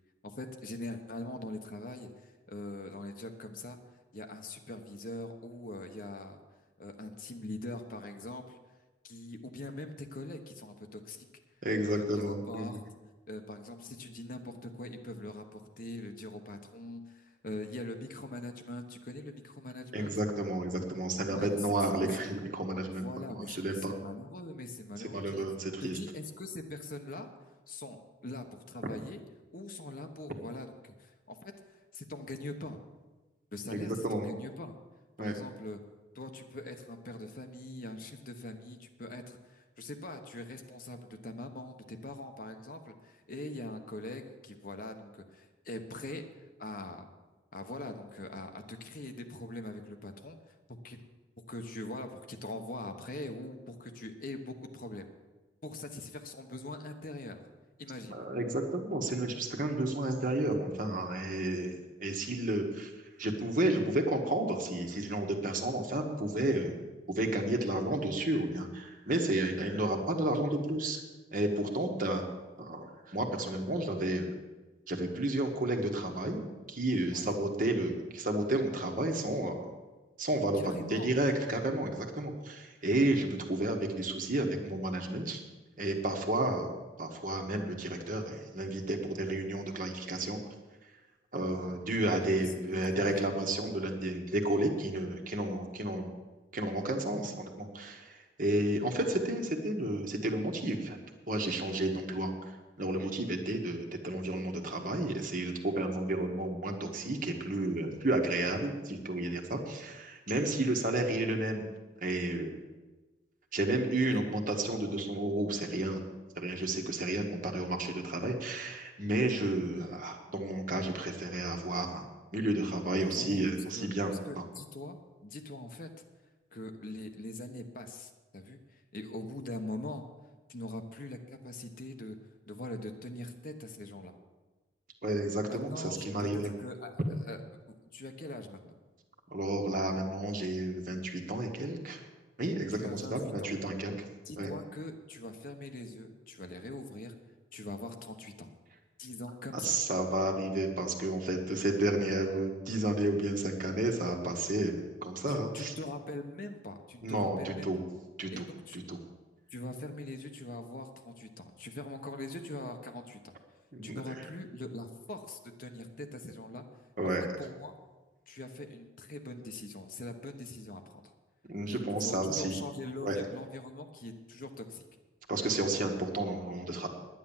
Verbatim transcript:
En fait, généralement dans les travails, euh, dans les jobs comme ça, il y a un superviseur ou euh, il y a euh, un team leader par exemple, qui ou bien même tes collègues qui sont un peu toxiques, euh, qui Exactement. rapportent. Mhm. Euh, par exemple, si tu dis n'importe quoi, ils peuvent le rapporter, le dire au patron. Euh, Il y a le micromanagement. Tu connais le micromanagement? Exactement, exactement. C'est la Ouais, bête c'est, noire, c'est, les c'est- le micromanagement. voilà, Moi, mais je c'est l'aime c'est pas. malheureux, mais c'est C'est malheureux. malheureux, c'est Je te dis, triste. est-ce que ces personnes-là sont là pour travailler ou sont là pour, voilà, donc, en fait, c'est ton gagne-pain. Le salaire, c'est ton Exactement. gagne-pain. Par Ouais. exemple, toi, tu peux être un père de famille, un chef de famille, tu peux être, je sais pas, tu es responsable de ta maman, de tes parents, par exemple, et il y a un collègue qui, voilà, donc, est prêt à, à voilà, donc, à, à te créer des problèmes avec le patron pour qu'il, pour que tu, voilà, pour qu'il te renvoie après ou pour que tu aies beaucoup de problèmes, pour satisfaire son besoin intérieur. Imagine. Exactement, c'est notre c'est un besoin intérieur. Enfin, et, et s'il, euh, je pouvais, je pouvais comprendre si, si ce genre de personne, enfin, pouvait, euh, pouvait gagner de l'argent dessus, ou bien. Mais c'est, il n'aura pas de l'argent de plus. Et pourtant, t'as- euh, moi, personnellement, j'avais, j'avais plusieurs collègues de travail qui euh, Ouais, sabotaient le, qui sabotaient mon travail sans, euh, sans valeur ajoutée carrément. directe, carrément, exactement. Et je me trouvais avec des soucis avec mon management. Et parfois, Parfois, même le directeur m'invitait pour des réunions de clarification euh, dues à Ouais, des, c'est à des réclamations de l'un des, des collègues qui ne, qui n'ont, qui n'ont, qui n'ont aucun sens, honnêtement. Et en fait, c'était, c'était le, c'était le motif. Pourquoi j'ai changé d'emploi? Alors, le motif était de, d'être l'environnement de travail, essayer de trouver un environnement moins toxique et plus, plus agréable, si je pourrais dire ça, même si le salaire il est le même. Et euh, j'ai même eu une augmentation de deux cents euros. C'est rien. C'est rien. Je sais que c'est rien comparé au marché de travail. Mais je, ah, dans mon cas, je préférais avoir un milieu de travail Ouais, aussi, ouais, euh, c'est aussi vrai. bien. Parce que Enfin, dis-toi, dis-toi en fait que les, les années passent, t'as vu? Et au bout d'un moment, tu n'auras plus la capacité de, de, voilà, de tenir tête à ces gens-là. ouais, exactement, c'est Maintenant, ce qui m'arrivait. peut-être que euh, euh, tu as quel âge maintenant? Alors là, maintenant, j'ai vingt-huit ans et quelques. Oui, Tu as exactement, c'est ça, vingt-huit ans. vingt-huit ans et quelques. Ouais. Dis-toi que tu vas fermer les yeux, tu vas les réouvrir, tu vas avoir trente-huit ans. dix ans comme Ah, ça. ça va arriver parce que, en fait, ces dernières dix années ou bien cinq années, ça a passé comme ça, Tu, hein. tu te rappelles même pas, tu ne te Non, rappelles du même pas. tout, du Et tout, donc, du tu, tout. tu vas fermer les yeux, tu vas avoir trente-huit ans. Tu fermes encore les yeux, tu vas avoir quarante-huit ans. Tu n'auras plus le- la force de tenir tête à ces gens-là. En fait, pour Ouais, moi, tu as fait une très bonne décision. C'est la bonne décision à prendre. je Il te pense faut ça toujours aussi. changer l'envi- Ouais, l'environnement qui est toujours toxique. parce que c'est aussi important dans le monde de travail.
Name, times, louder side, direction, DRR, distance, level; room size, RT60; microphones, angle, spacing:
voice 1, 0.2-3.8 4.1-6.4 6.8-8.6 9.0-11.3 11.8-12.8 13.3-20.1 21.3-22.1 23.0-25.5 25.8-27.3 27.7-29.2 29.5-32.8 33.5-34.7 35.2-35.8 36.1-47.1 47.5-51.0 51.5-55.1 55.6-57.4 57.8-58.2 77.1-77.4 80.5-81.2 92.4-93.5 114.1-114.2 122.9-123.4 123.7-125.9 126.5-130.0 130.5-132.2 132.5-134.2 135.4-137.4 137.9-138.7 142.7-143.5 144.3-147.1 147.5-148.5 149.0-149.7 155.3-157.7 158.3-158.8 159.5-163.3 163.8-166.7 167.0-167.7 168.3-171.0 171.7-174.8, left 2 dB, 50° left, 6 dB, 1.0 m, -43 dB
voice 2, 11.6-12.7 19.9-23.0 23.3-23.9 25.0-26.0 33.7-34.3 35.2-35.3 58.1-62.9 63.2-71.0 71.3-72.2 72.6-74.3 74.9-76.4 76.7-79.7 80.2-85.4 85.8-90.4 91.3-96.2 96.5-101.0 101.3-102.3 102.8-111.6 112.0-112.5 113.5-116.0 116.4-122.1 122.3-124.4 135.0-136.5 139.3-142.0 142.4-143.9 144.4-144.5 149.6-155.7 157.0-157.8 158.2-158.5 158.7-159.0 163.7-164.0 167.0-167.2 171.5-172.6 173.0-173.2 175.3-176.9, right 1 dB, 45° right, 3 dB, 1.5 m, -32 dB
10.5 x 9.8 x 7.3 m, 1.2 s
head